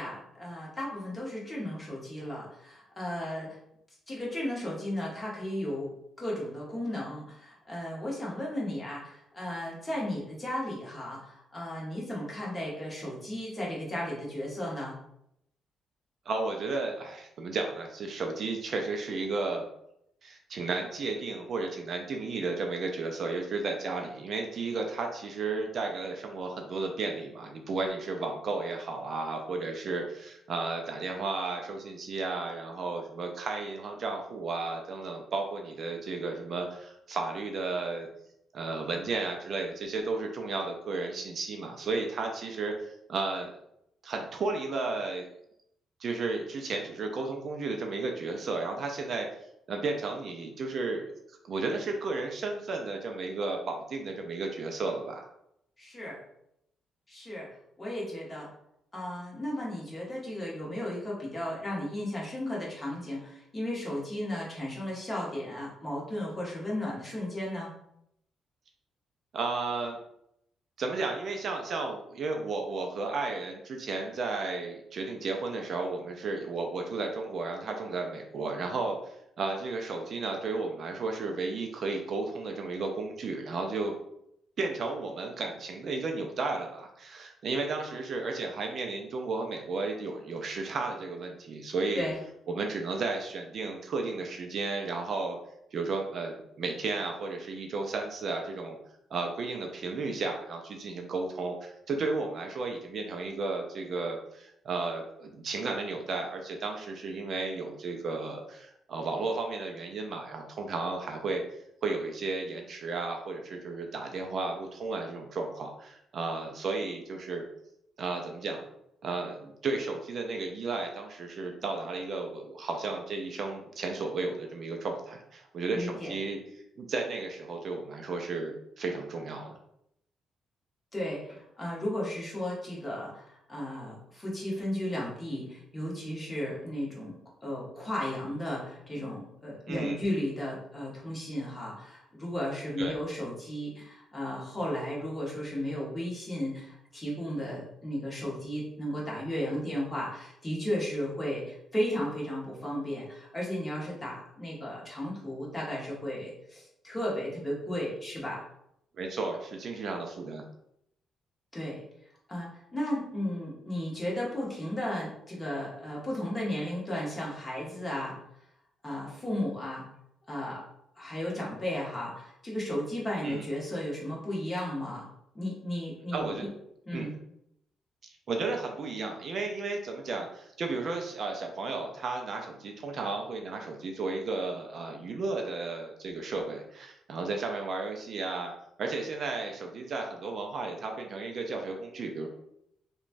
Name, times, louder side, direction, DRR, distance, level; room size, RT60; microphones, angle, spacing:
voice 1, 0.0-3.6 4.1-15.0 55.8-56.2 57.1-57.5 57.8-58.5 58.9-67.7 91.9-92.2 125.7-126.1 130.9-137.1 137.4-158.4 161.5-161.8 162.3-168.2 168.8-169.8 170.3-170.6 171.0-175.1 175.3-176.5 176.9-177.2, left 1 dB, 20° left, -4 dB, 1.0 m, -35 dB
voice 2, 16.3-19.7 20.2-38.1 38.5-43.5 44.0-45.3 46.0-49.3 49.7-51.1 51.4-55.3 69.3-70.0 70.8-83.9 84.6-92.1 92.5-95.4 95.7-98.8 99.1-111.4 111.8-117.5 118.0-118.6 119.0-126.4 126.8-129.6 139.7-140.0 142.8-143.0 159.0-160.4 173.2-173.4 176.1-176.5 176.9-177.1 178.3-188.5 188.8-192.3, right 3 dB, 55° right, 2 dB, 0.4 m, -33 dB
2.9 x 2.2 x 2.5 m, 0.77 s
cardioid pair, 110°, 0 cm